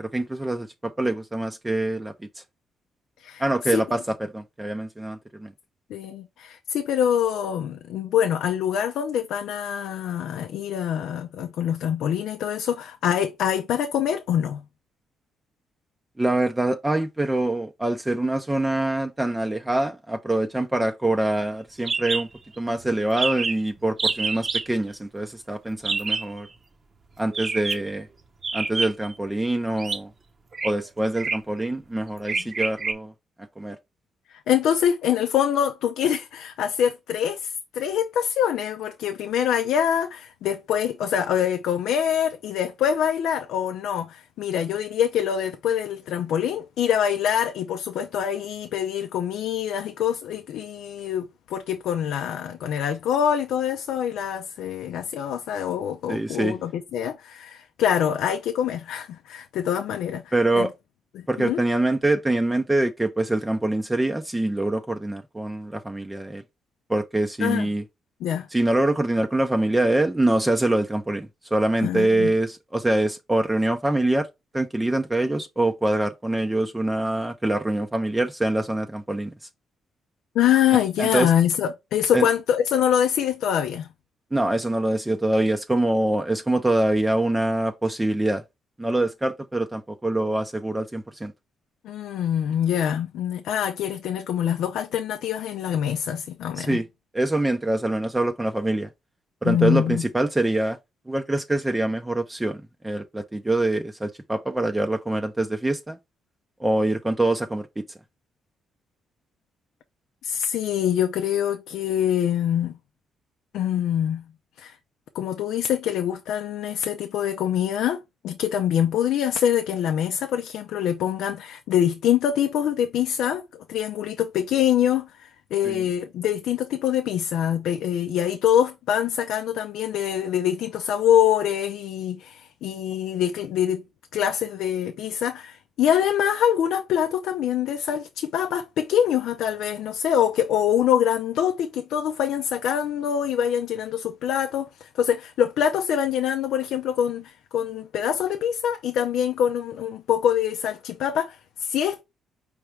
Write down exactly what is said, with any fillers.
Creo que incluso la salchipapa le gusta más que la pizza. Ah, no, que Sí, la pasta, perdón, que había mencionado anteriormente. sí, sí, pero mm, bueno, al lugar donde van a ir a- a- con los trampolines y todo eso, ¿hay, hay para comer o no? La verdad hay, pero al ser una zona tan alejada, aprovechan para cobrar siempre un poquito más elevado y por porciones más pequeñas. Entonces estaba pensando mejor antes de antes del trampolín o, o después del trampolín, mejor ahí sí llevarlo a comer. Entonces, en el fondo, tú quieres hacer tres, tres estaciones, porque primero allá, después, o sea, eh, comer y después bailar, o no. Mira, yo diría que lo de después del trampolín, ir a bailar y por supuesto ahí pedir comidas y cosas, y, y- porque con la, con el alcohol y todo eso, y las eh, gaseosas o, o- Sí, o sí. lo que sea, claro, hay que comer, de todas maneras. En- Pero porque ¿Mm? tenía en mente, tenía en mente de que pues el trampolín sería si logro coordinar con la familia de él. Porque Ah, si ya. Si no logro coordinar con la familia de él, no se hace lo del trampolín. Ah. Solamente es, o sea, es o reunión familiar tranquilita entre ellos o cuadrar con ellos una que la reunión familiar sea en la zona de trampolines. Ah, Eh, ya, Entonces, eso, eso eh, cuánto, eso no lo decides todavía. no, eso no lo decido todavía. Es como, es como todavía una posibilidad. No lo descarto, pero tampoco lo aseguro al cien por ciento. Mm, ya. Mm, Ah, quieres tener como las dos alternativas en la mesa, sí, más o menos. Sí, eso mientras al menos hablo con la familia. Pero entonces lo Mm, principal sería, ¿cuál crees que sería mejor opción? ¿El platillo de salchipapa para llevarlo a comer antes de fiesta? ¿O ir con todos a comer pizza? sí, yo creo que, mm, como tú dices que le gustan ese tipo de comida, es que también podría ser de que en la mesa, por ejemplo, le pongan de distintos tipos de pizza, triangulitos pequeños, Sí, eh, de distintos tipos de pizza, pe- eh, y ahí todos van sacando también de, de distintos sabores y, y de, cl- de clases de pizza. Y además algunos platos también de salchipapas pequeños, a tal vez, no sé, o, que, o uno grandote y que todos vayan sacando y vayan llenando sus platos. Entonces, los platos se van llenando, por ejemplo, con, con pedazos de pizza y también con un, un poco de salchipapa, si es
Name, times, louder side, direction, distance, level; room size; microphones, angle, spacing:
voice 1, 0.0-2.4 3.4-4.0 4.3-5.5 16.2-22.3 22.6-26.5 27.2-28.1 28.5-30.1 30.6-33.1 33.4-33.8 56.1-56.6 60.3-60.7 61.3-66.4 66.9-67.8 68.5-74.3 74.5-79.3 81.0-81.3 82.1-82.3 84.3-88.4 88.8-91.3 96.6-96.9 97.1-98.9 99.4-100.8 101.1-106.0 106.6-107.8 125.7-125.8, right 1 dB, 15° right, 0.6 m, -24 dB
voice 2, 5.9-14.6 32.3-32.4 34.3-60.7 61.1-61.6 67.4-67.7 68.2-68.5 71.8-72.3 80.3-83.9 91.8-96.8 99.4-100.0 110.2-112.8 113.5-114.2 114.6-114.8 115.1-133.8 134.1-152.0, left 9 dB, 80° left, 0.5 m, -24 dB
sound 1, 21.9-22.2 22.5-22.6 22.8-22.9 23.2-23.6 24.0-24.7 25.8-26.3 27.3-27.9 28.4-29.1 29.8-30.0 30.5-30.7 31.2-31.5 32.3-32.9, right 4 dB, 40° right, 0.9 m, -27 dB
4.9 x 3.3 x 3.2 m
cardioid pair, 90°, 0 cm